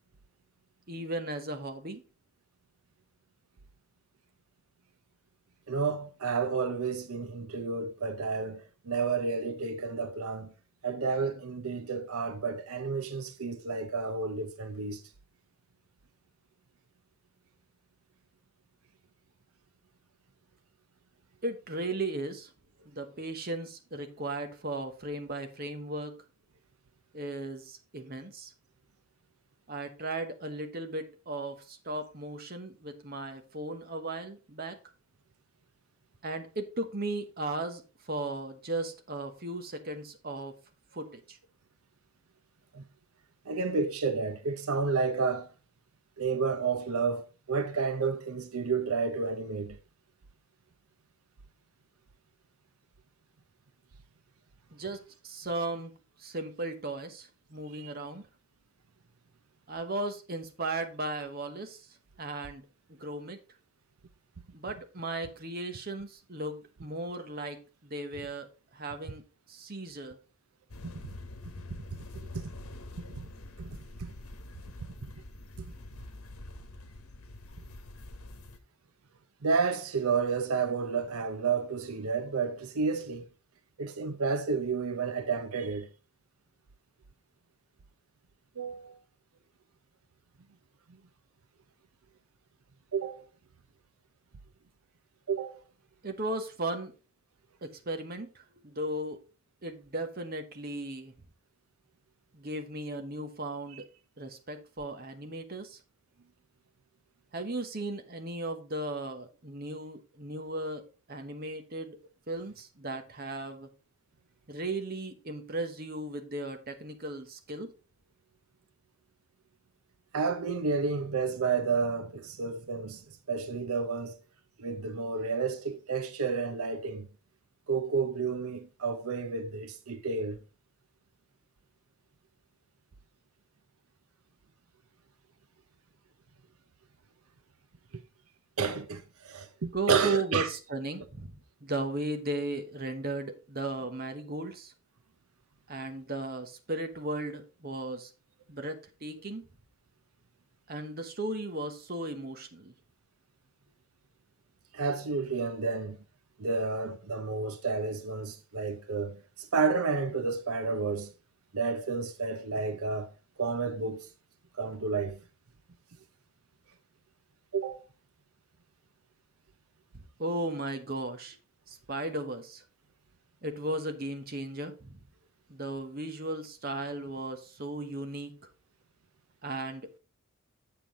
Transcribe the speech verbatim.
even as a hobby? You know, I have always been intrigued, but I have never really taken the plunge. I dabble in digital art, but animations feels like a whole different beast. It really is. The patience required for frame by frame work is immense. I tried a little bit of stop motion with my phone a while back, and it took me hours for just a few seconds of footage. I can picture that. It sounds like a labor of love. What kind of things did you try to animate? Just some simple toys moving around. I was inspired by Wallace and Gromit, but my creations looked more like they were having seizure. That's hilarious. I would lo- have loved to see that, but seriously, it's impressive you even attempted it. It was fun experiment, though it definitely gave me a newfound respect for animators. Have you seen any of the new newer animated films that have really impressed you with their technical skill? I have been really impressed by the Pixar films, especially the ones with the more realistic texture and lighting. Coco blew me away with its detail. Coco was stunning. The way they rendered the marigolds and the spirit world was breathtaking, and the story was so emotional. Absolutely, and then there are the more stylish ones like uh, Spider-Man into the Spider-Verse. That films felt like uh, comic books come to life. Oh my gosh, Spider Verse. It was a game changer. The visual style was so unique, and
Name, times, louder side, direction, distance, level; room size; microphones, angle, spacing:
voice 1, 0.9-2.0 21.4-22.5 22.9-26.2 27.1-28.5 29.7-34.8 36.2-40.5 40.9-41.4 54.7-55.9 56.2-58.2 59.7-61.9 62.2-62.6 62.9-63.4 64.5-68.5 68.7-69.2 69.5-70.2 96.0-96.9 97.6-99.2 99.6-101.1 102.3-103.9 104.2-105.8 107.3-112.0 112.3-113.7 114.5-117.7 139.7-141.3 141.6-144.7 145.7-148.1 148.5-149.4 150.7-152.7 170.2-171.4 171.7-172.6 173.4-175.0 175.5-178.3 179.4-180.0, right 2 dB, 45° right, 1.1 m, -36 dB
voice 2, 5.7-10.5 10.8-15.0 42.7-42.8 43.5-45.5 46.2-49.8 57.8-57.9 70.8-70.9 73.2-73.3 73.6-73.7 74.0-74.1 79.4-83.3 83.8-85.9 88.6-89.0 92.9-93.3 95.3-95.6 120.1-123.0 123.3-124.2 124.6-127.1 127.7-130.4 138.6-140.5 154.7-156.0 156.4-161.1 161.5-163.1 163.4-164.1 164.6-165.2 167.5-167.8, right 5 dB, 80° right, 0.7 m, -31 dB
sound 1, 70.7-78.6, left 2 dB, 80° left, 1.1 m, -45 dB
7.6 x 6.8 x 3.8 m
head